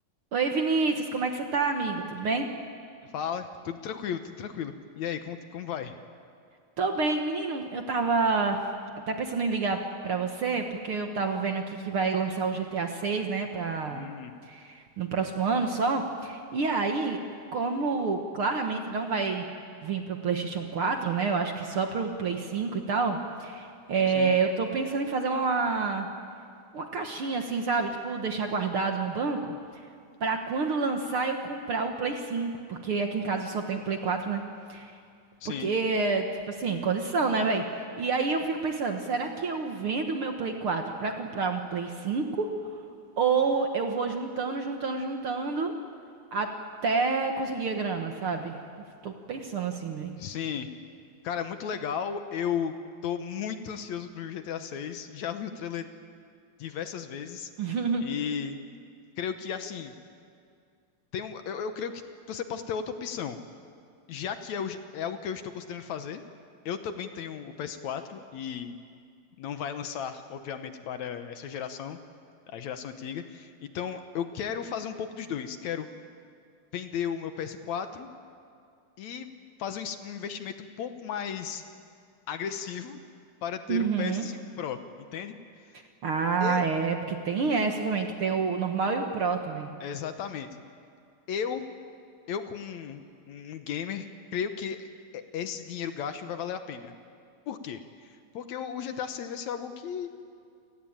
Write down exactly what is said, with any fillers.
Oi, Vinícius, como é que você tá, amigo? Tudo bem? Fala, tudo tranquilo, tudo tranquilo. E aí, como, como vai? Tô bem, menino. Eu tava até pensando em ligar pra você, porque eu tava vendo aqui que vai lançar o G T A seis, né, pra... Uhum. no próximo ano só. E aí, como claramente não vai vir pro PlayStation quatro, né, eu acho que só pro Play cinco e tal, Sim. é, eu tô pensando em fazer uma, uma caixinha assim, sabe? Tipo, deixar guardado no banco, pra quando lançar eu comprar o Play cinco, porque aqui em casa eu só tenho o Play quatro, né? Sim. Porque, tipo assim, condição, né, velho? E aí eu fico pensando, será que eu vendo o meu Play quatro pra comprar um Play cinco? Ou eu vou juntando, juntando, juntando até conseguir a grana, sabe? Tô pensando assim, velho. Sim. Cara, muito legal. Eu tô muito ansioso pro G T A seis. Já vi o trailer diversas vezes. E creio que, assim, tem um, eu, eu creio que você possa ter outra opção. Já que é, o- é algo que eu estou considerando fazer, eu também tenho o P S quatro e não vai lançar, obviamente, para essa geração, a geração antiga. Então, eu quero fazer um pouco dos dois. Quero vender o meu P S quatro e fazer um ins- um investimento um pouco mais agressivo para ter o P S cinco Uhum. Pro, entende? Ah, Eu, é, porque tem essa também, que tem o normal e o Pro também. exatamente. Eu, eu como um, um gamer, creio que esse dinheiro gasto vai valer a pena. Por quê? Porque o o G T A seis vai ser algo que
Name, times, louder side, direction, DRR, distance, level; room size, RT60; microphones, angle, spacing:
voice 1, 0.3-2.5 6.8-8.6 9.1-14.1 14.5-17.2 17.5-19.5 19.8-26.1 26.7-29.6 30.2-34.4 34.7-34.9 35.5-42.5 43.2-45.7 46.3-46.5 46.8-48.6 49.0-50.1 57.6-58.1 83.7-84.3 86.0-89.7, right 4 dB, 55° right, 4 dB, 1.8 m, -28 dB
voice 2, 3.0-6.0 13.9-14.3 24.2-24.3 35.4-35.7 50.2-50.7 51.2-52.7 53.0-55.9 56.6-57.5 58.0-58.6 59.2-59.9 61.1-62.0 62.3-63.4 64.1-66.2 66.7-68.7 69.4-72.0 72.5-75.9 76.7-78.1 79.0-79.3 79.6-81.6 82.3-83.0 83.4-85.4 85.6-85.8 86.4-86.6 89.8-90.5 91.3-91.6 92.3-94.9 95.1-96.9 97.5-100.1, left 8 dB, 70° left, 8 dB, 2.2 m, -35 dB
28.5 x 18.5 x 8.8 m, 2.3 s
omnidirectional pair, 3.7 m